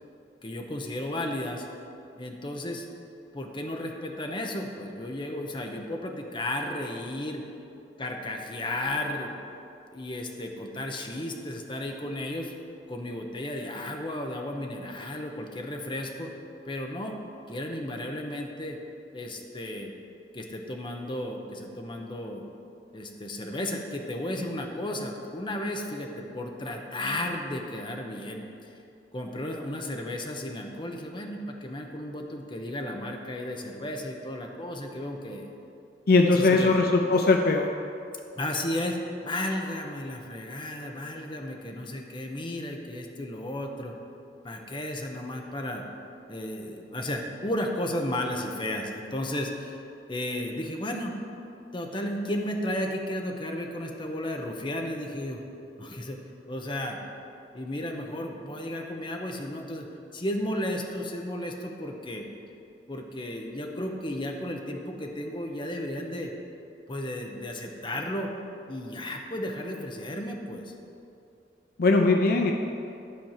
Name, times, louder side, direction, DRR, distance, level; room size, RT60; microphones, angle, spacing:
voice 1, 0.4-1.6 2.2-2.9 3.3-7.4 8.0-9.3 9.9-12.5 12.9-16.3 16.6-17.2 17.5-18.8 19.1-19.9 20.3-22.4 22.9-28.7 29.1-35.5 36.3-36.7 38.4-39.0 39.2-43.9 44.4-45.8 46.3-49.8 50.1-51.1 51.7-55.4 55.8-56.2 56.5-57.0 57.5-59.9 60.1-62.2 62.9-66.3 66.9-68.3 68.7-70.7, left 1 dB, 30° left, 2 dB, 0.9 m, -33 dB
voice 2, 36.1-37.7 71.8-72.5, left 3 dB, 60° left, 3 dB, 0.6 m, -20 dB
12.0 x 4.6 x 7.3 m, 2.6 s
head